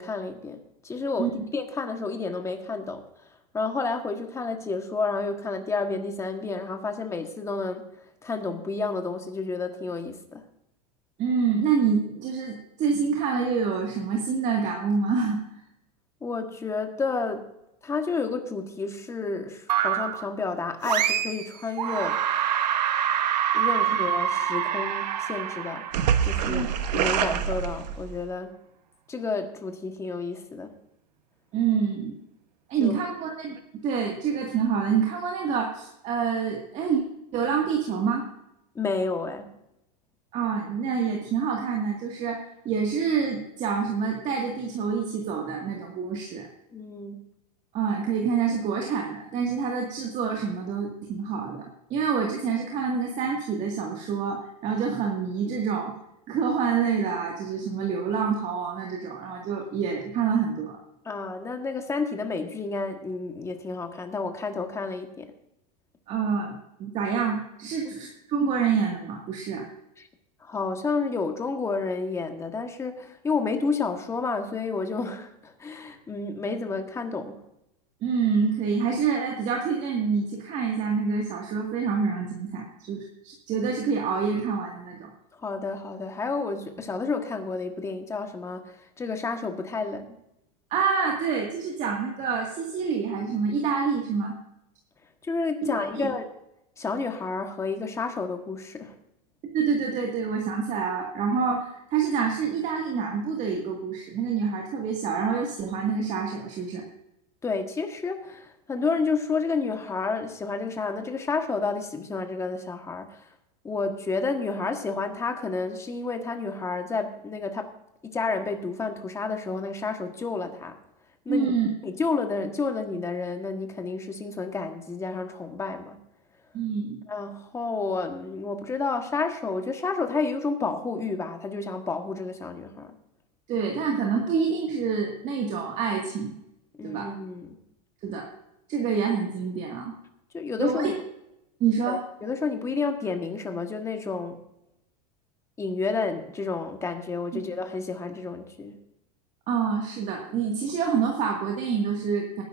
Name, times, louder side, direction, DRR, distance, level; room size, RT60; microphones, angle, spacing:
voice 1, 0.0-3.1 3.5-7.9 8.2-10.5 16.2-17.5 17.8-22.2 23.5-25.9 26.2-28.6 29.1-30.7 32.8-33.0 38.7-39.5 46.7-47.2 61.0-65.3 70.0-70.1 70.4-77.4 85.3-90.2 95.2-96.3 96.8-99.0 107.4-113.3 113.6-117.7 118.0-120.8 121.2-121.5 121.8-126.0 127.1-132.9 136.7-137.6 140.3-141.0 141.9-144.4 145.6-148.8, left 4 dB, 15° left, 5 dB, 1.4 m, -30 dB
voice 2, 11.2-15.4 26.5-26.7 31.5-32.2 32.7-33.6 33.8-37.0 37.3-38.2 40.3-46.5 47.7-55.9 56.3-60.8 66.1-69.7 78.0-85.1 90.7-94.4 95.6-96.1 99.5-106.8 121.3-121.7 126.5-127.0 133.5-136.3 136.8-137.1 138.0-138.3 138.7-139.9 140.6-140.9 141.6-142.0 147.3-147.4 149.5-152.4, right 6 dB, 35° right, 0 dB, 2.0 m, -27 dB
sound 1, 19.7-20.3 20.8-21.5 21.8-28.2, right 9 dB, 90° right, 1.1 m, -25 dB
19.0 x 11.0 x 2.6 m, 0.84 s
supercardioid pair, 140°, 21 cm